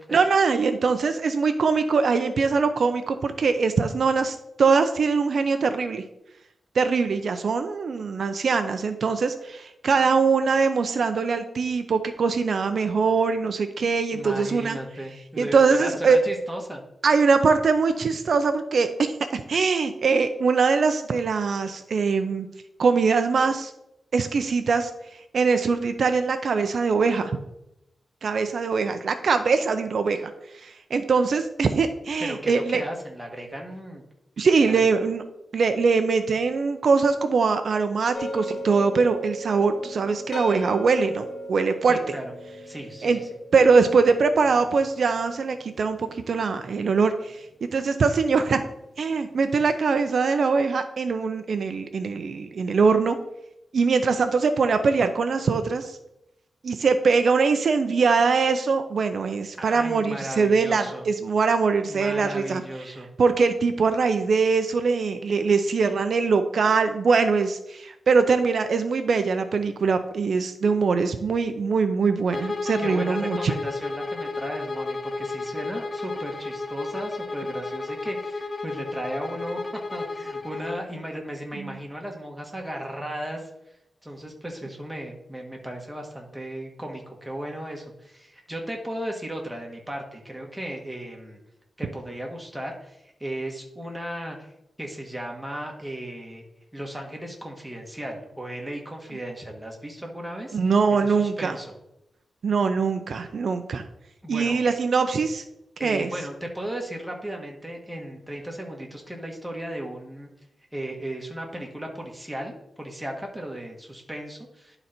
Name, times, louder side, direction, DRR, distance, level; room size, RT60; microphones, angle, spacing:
voice 1, 0.1-6.0 6.7-14.8 15.4-16.2 17.0-22.5 22.8-23.7 24.1-24.9 25.3-27.4 28.2-32.8 34.4-35.2 35.5-42.0 43.0-43.2 43.5-48.6 49.0-53.2 53.7-56.0 56.6-62.6 63.2-73.5 81.6-81.8 100.5-101.6 102.4-103.8 104.3-105.4 105.8-106.1, right 4 dB, 65° right, 8 dB, 0.5 m, -22 dB
voice 2, 14.1-16.8 32.2-34.0 34.6-34.8 41.9-42.3 42.7-43.2 59.6-61.0 61.9-63.1 72.8-83.5 84.0-91.4 91.8-94.5 94.8-96.4 96.7-100.6 100.9-101.7 104.2-104.7 105.8-110.3 110.7-114.8, right 1 dB, 5° right, 0 dB, 1.5 m, -35 dB
sound 1, 38.1-47.3, equal, 55° left, 0.9 m, -38 dB
Bowed string instrument, 72.3-80.8, left 3 dB, 35° left, 0.5 m, -32 dB
11.0 x 3.9 x 4.3 m, 0.84 s
wide cardioid pair, 110°, 0 cm